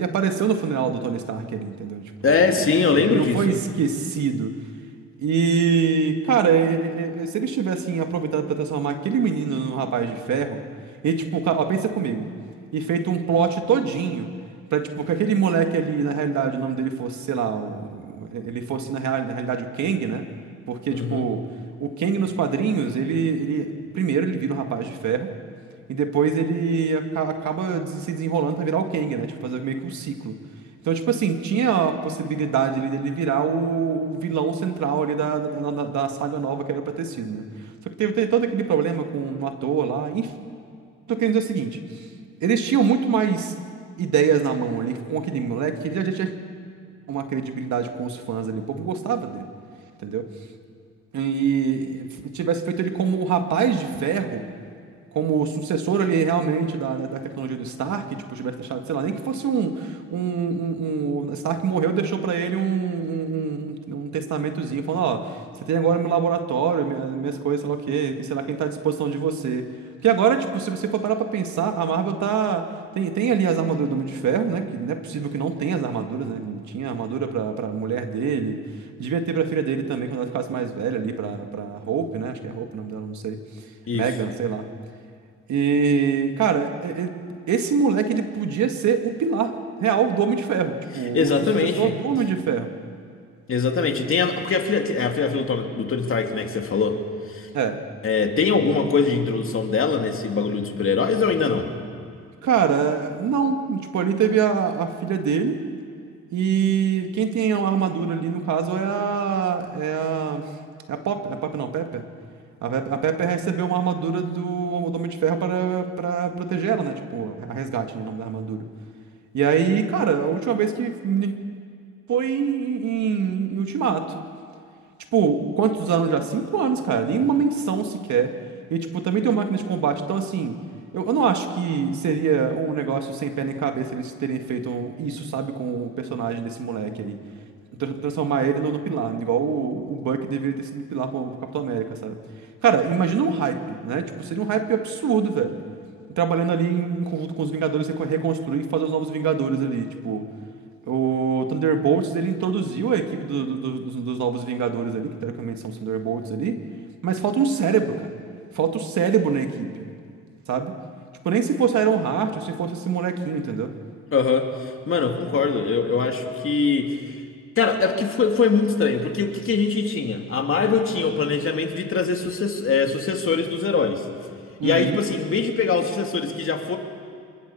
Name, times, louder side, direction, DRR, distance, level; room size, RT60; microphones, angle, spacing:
voice 1, 0.0-2.3 2.6-2.7 3.0-4.5 5.2-10.6 11.0-12.3 12.7-14.3 14.7-20.2 20.7-21.4 21.8-25.3 25.9-30.4 30.9-37.4 37.9-40.3 41.1-41.8 42.4-43.5 44.0-46.3 47.1-49.5 50.0-50.3 51.1-52.1 52.3-54.4 55.1-69.7 70.0-72.7 73.0-78.6 79.0-83.4 83.9-84.7 85.5-87.1 87.5-89.5 89.8-91.3 91.6-92.7 97.5-97.8 102.4-105.6 106.3-110.4 110.9-112.0 112.6-118.7 119.3-121.3 122.1-124.1 125.1-128.3 128.7-130.6 130.9-137.2 137.8-142.2 142.6-145.6 146.2-150.3 150.9-156.6 157.0-158.1 158.6-159.9 160.5-160.8 161.3-163.7 174.6-175.0, right 6 dB, 70° right, 6 dB, 1.9 m, -24 dB
voice 2, 2.2-3.6 20.9-21.3 83.9-84.1 91.1-91.9 93.5-97.0 97.3-97.5 98.0-101.7 164.1-164.5 164.9-167.1 167.6-174.0 174.6-176.8, left 5 dB, 45° left, 3 dB, 2.6 m, -22 dB
26.0 x 20.0 x 6.9 m, 2.2 s
cardioid pair, 90°, 30 cm